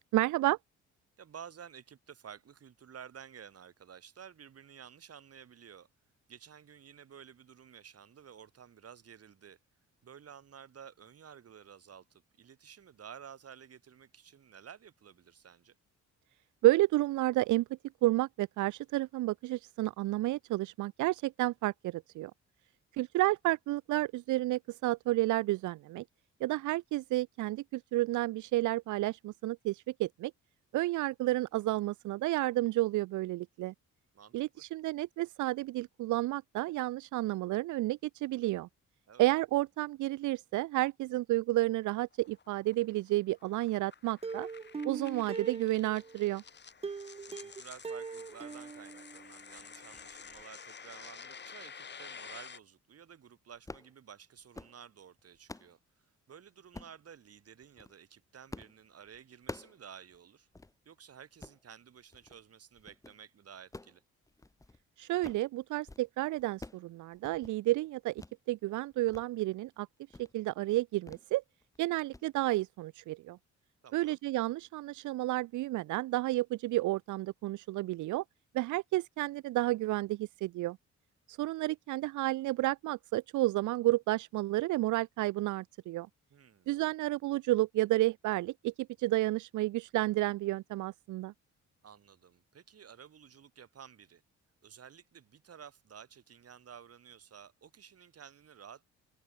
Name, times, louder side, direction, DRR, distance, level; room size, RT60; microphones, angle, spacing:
voice 1, 0.1-0.6 16.6-17.6 18.0-22.3 22.9-26.0 26.4-30.3 30.7-33.7 34.3-38.7 39.2-44.5 44.8-46.4 65.0-68.2 68.5-69.9 70.2-71.4 71.8-73.4 73.9-78.2 78.5-80.8 81.3-86.1 86.7-91.3, right 17 dB, 80° right, 0.6 m, -31 dB
voice 2, 1.2-5.9 6.3-9.6 10.0-15.8 34.1-34.6 39.1-39.3 47.3-60.5 60.9-64.0 73.8-74.2 86.3-86.8 91.8-94.2 94.6-98.8, right 8 dB, 50° right, 6.0 m, -53 dB
sound 1, 41.9-52.6, left 6 dB, 35° left, 1.8 m, -51 dB
Plucked string instrument, 44.2-46.2 46.8-49.6 49.9-50.0 50.4-50.5, right 5 dB, 20° right, 0.6 m, -41 dB
sound 2, 53.5-53.9 54.4-54.8 55.2-55.7 56.7-57.0 57.6-57.9 58.5-58.8 59.1-59.8 60.1-60.2 60.5-60.7 61.2-61.6 62.1-62.4 62.8-63.2 63.6-64.8 65.1-65.5 65.7-66.1 66.3-66.9 67.1-67.6 68.2-68.4 68.8-69.2 69.6-69.7 70.1-70.3 71.1-71.3 71.6-71.8 72.1-72.3, left 2 dB, 10° left, 0.9 m, -48 dB
open air
cardioid pair, 90°, 30 cm